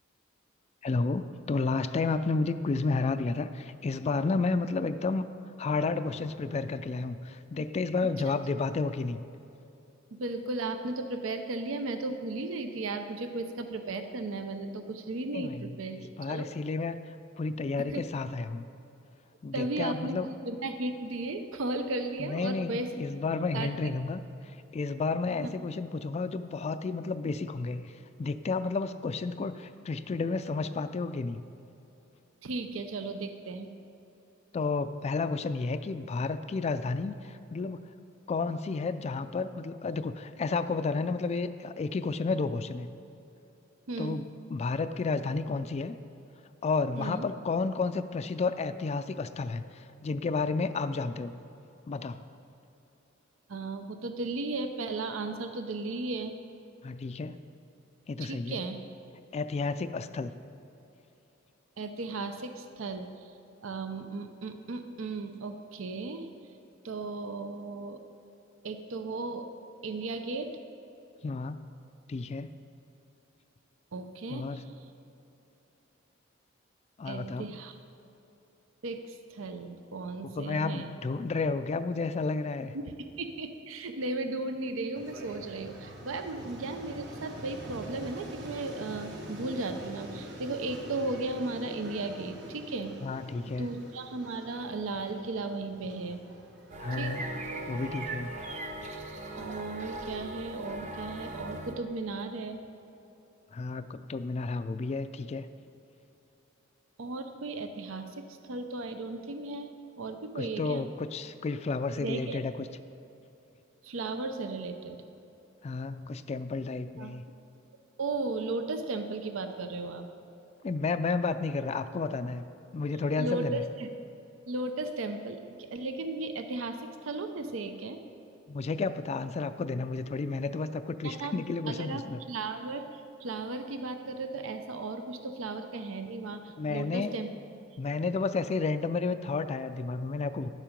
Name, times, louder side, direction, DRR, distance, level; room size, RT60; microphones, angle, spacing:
voice 1, 0.8-5.3 5.6-9.2 15.3-15.6 16.2-18.7 19.4-20.3 22.2-24.2 24.7-31.4 34.5-37.8 38.3-42.9 44.0-45.9 46.6-51.3 51.9-52.3 56.8-57.4 58.1-58.6 59.3-60.4 71.2-71.6 72.1-72.5 74.3-74.7 77.0-77.5 80.2-82.7 93.0-93.7 96.8-97.4 97.7-98.3 103.5-105.5 110.3-112.5 115.6-117.2 120.6-122.4 122.7-123.6 128.5-132.2 136.6-137.1 137.8-140.5, left 4 dB, 35° left, 11 dB, 0.3 m, -31 dB
voice 2, 10.2-16.5 17.9-18.0 19.5-22.9 23.5-23.9 25.4-25.5 32.4-33.7 43.9-44.2 47.0-47.3 53.5-56.3 58.2-58.8 61.8-63.3 63.6-66.3 66.8-68.0 68.6-69.5 69.8-70.5 73.9-74.6 77.1-77.8 78.8-80.9 82.7-92.9 93.6-96.2 96.9-97.2 99.3-102.6 107.0-109.7 110.0-110.9 112.0-112.4 113.8-115.0 117.0-117.2 118.0-120.1 123.2-123.9 124.5-128.0 131.0-131.3 131.7-137.3, right 2 dB, 80° right, 7 dB, 0.6 m, -35 dB
sound 1, 85.0-99.6, equal, 60° right, 1.4 m, -46 dB
sound 2, 96.7-101.7, right 2 dB, 35° right, 0.9 m, -39 dB
10.5 x 7.4 x 5.1 m, 2.9 s
head